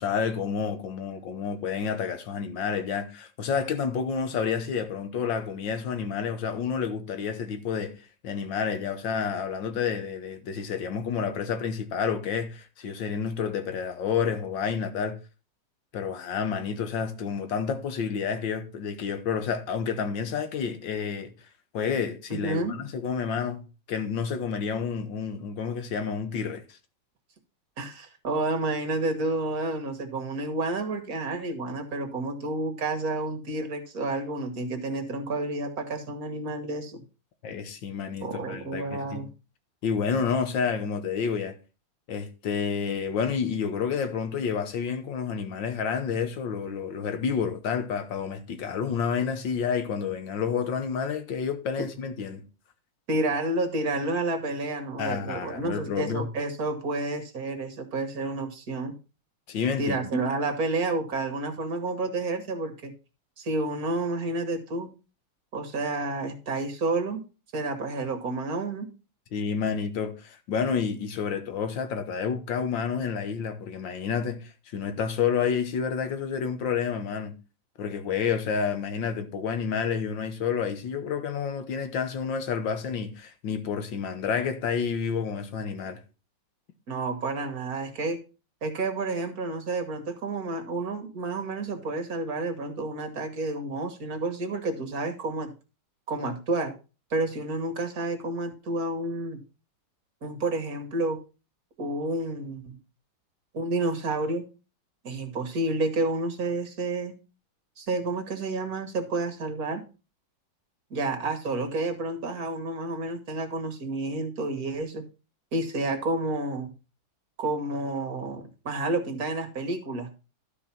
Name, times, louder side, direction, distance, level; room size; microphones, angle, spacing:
voice 1, 0.0-15.2 15.9-21.3 21.7-26.8 37.4-39.2 39.8-41.6 42.1-52.4 55.0-56.3 59.5-60.1 69.3-77.4 77.8-86.0, left 6 dB, 85° left, 1.9 m, -29 dB
voice 2, 22.3-22.7 27.8-37.0 38.2-39.3 53.1-58.9 59.8-62.9 63.4-64.9 65.5-67.2 67.5-68.9 86.9-88.2 88.6-95.5 96.1-96.8 97.1-99.4 100.2-101.2 101.8-102.8 103.5-104.4 105.0-107.1 107.8-109.8 110.9-115.0 115.5-116.7 117.4-120.1, right 2 dB, 55° right, 1.9 m, -30 dB
12.0 x 4.5 x 5.8 m
omnidirectional pair, 2.0 m